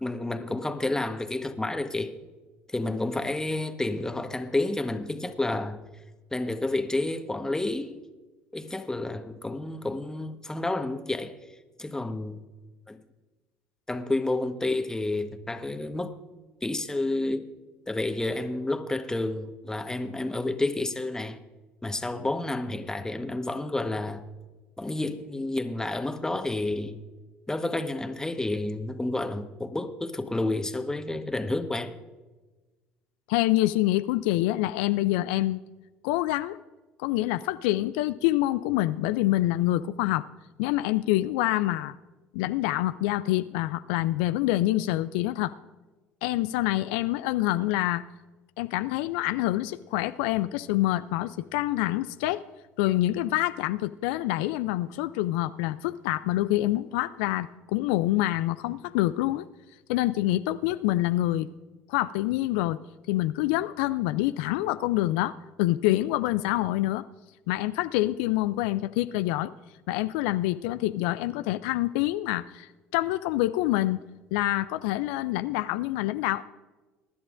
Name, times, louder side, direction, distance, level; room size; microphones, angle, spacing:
voice 1, 0.0-2.1 2.7-5.8 6.3-8.0 8.5-11.3 11.8-12.4 12.9-13.0 13.9-16.1 16.6-17.4 17.9-21.4 21.8-24.2 24.8-27.0 27.5-31.9, left 2 dB, 10° left, 1.1 m, -30 dB
voice 2, 33.3-35.6 36.0-36.6 37.0-40.2 40.6-41.9 42.3-45.5 46.2-48.0 48.6-52.4 52.8-59.5 59.9-61.5 61.9-62.8 63.1-67.0 67.5-69.5 69.9-74.0 74.3-76.4, left 16 dB, 75° left, 0.3 m, -26 dB
23.0 x 11.0 x 2.5 m
hypercardioid pair, 70°, 5 cm